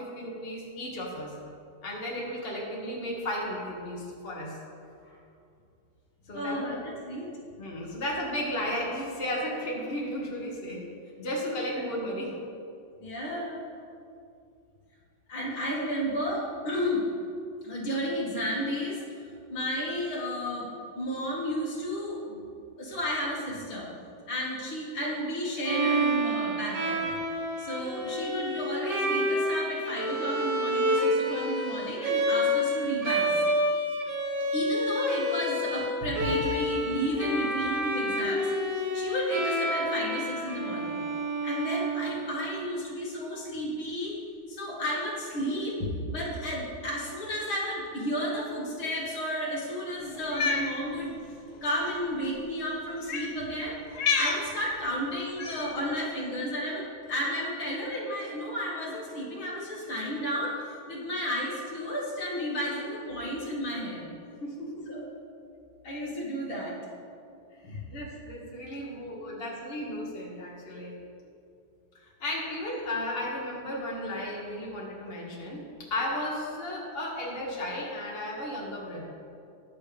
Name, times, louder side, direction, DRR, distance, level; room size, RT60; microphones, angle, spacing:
voice 1, 0.0-1.3 1.8-4.6 6.3-6.6 7.6-10.8 11.2-12.3 64.4-64.9 67.7-70.9 72.2-75.6 75.9-79.0, left 1 dB, 30° left, -4 dB, 2.1 m, -34 dB
voice 2, 6.3-7.3 13.0-13.6 15.3-17.1 17.6-19.0 19.5-20.7 21.0-22.4 22.8-23.9 24.3-27.1 27.6-33.3 34.5-41.0 41.4-44.2 44.5-45.8 46.1-51.1 51.6-53.8 54.1-64.1 64.9-65.0 65.8-66.8 67.6-67.8, equal, 80° left, -4 dB, 2.9 m, -32 dB
Bowed string instrument, 25.6-42.5, equal, 60° right, 1.8 m, -29 dB
Cat, 50.2-50.7 51.7-51.9 53.0-53.3 53.9-54.4 55.4-55.7, left 5 dB, 55° left, 0.9 m, -28 dB
20.5 x 6.9 x 3.5 m, 2.4 s
omnidirectional pair, 2.2 m